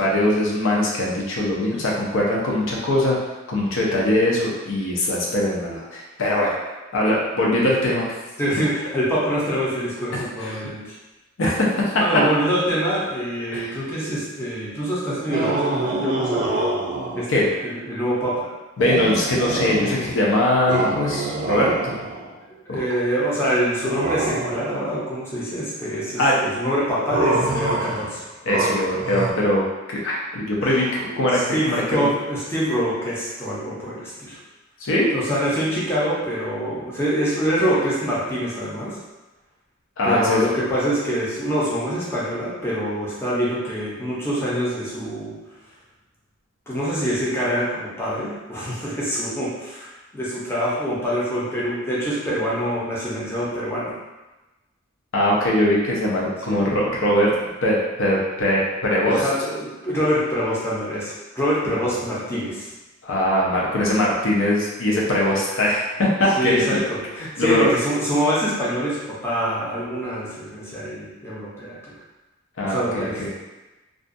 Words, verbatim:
varios de esos manes que han dicho lo mismo, o sea, concuerdan con mucha cosa, con mucho detalle de eso, y está espera, ¿verdad? Pero bueno, habla, volviendo al tema. Sí, sí, el Papa no trae ese discurso probablemente. Bueno, volviendo al tema, eh, creo que es este, tú sos testigo, ¿no? ¿Qué? El, el nuevo Papa. Bueno, es que no sé, yo sé que se llama, pues, Roberto. Eh, o sea, el, su nombre es singular, ¿cómo se dice? Este, es, ah, su nombre papal es Leo catorce. Eso, pero, pero que, yo prohibí cómo era Steve, que Steve Roquest o algo por el estilo. ¿Sí? O sea, nació en Chicago, pero o sea, es, es Roquest Martínez además. Ah, sí. Lo que pasa es que es, no, su nombre es española, pero está viendo que muchos años de su, pues no sé si decir carrera como padre, de su, de su trabajo como padre fue en Perú. De hecho es peruano, nacionalizado peruano. Ah, ok, yo vi que se llama como Ro- Robert Pe- Pe- Pe- Prevost. Robert Prevost Andrés. Robert Prevost Martínez. Ah, con ese Martínez y ese Prevost. Sí, exacto. Sí, porque su, su mamá es española y su papá alguna descendencia europea. Ah, o sea, ok, ok.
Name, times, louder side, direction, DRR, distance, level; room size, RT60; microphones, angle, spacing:
voice 1, 0.0-3.2 3.5-6.6 6.9-8.0 10.1-10.6 11.4-11.9 13.5-13.7 17.3-17.4 18.8-22.0 22.7-22.8 26.2-26.3 28.5-29.6 29.9-32.1 34.8-35.1 40.0-40.4 55.1-57.3 57.6-59.3 63.0-66.8 67.2-67.6 72.6-73.3, left 1 dB, 70° left, -4 dB, 0.5 m, -21 dB
voice 2, 8.4-10.9 12.0-16.6 17.1-18.5 22.5-28.2 30.6-34.4 35.1-39.0 40.0-45.3 46.7-53.9 56.5-56.7 59.0-62.7 66.4-71.8 72.6-73.3, equal, 10° left, -8 dB, 0.6 m, -25 dB
sound 1, 15.3-17.3 18.8-20.2 20.7-22.3 23.8-24.9 27.1-29.3, right 2 dB, 40° right, 0.3 m, -26 dB
2.4 x 2.2 x 2.5 m, 1.1 s
head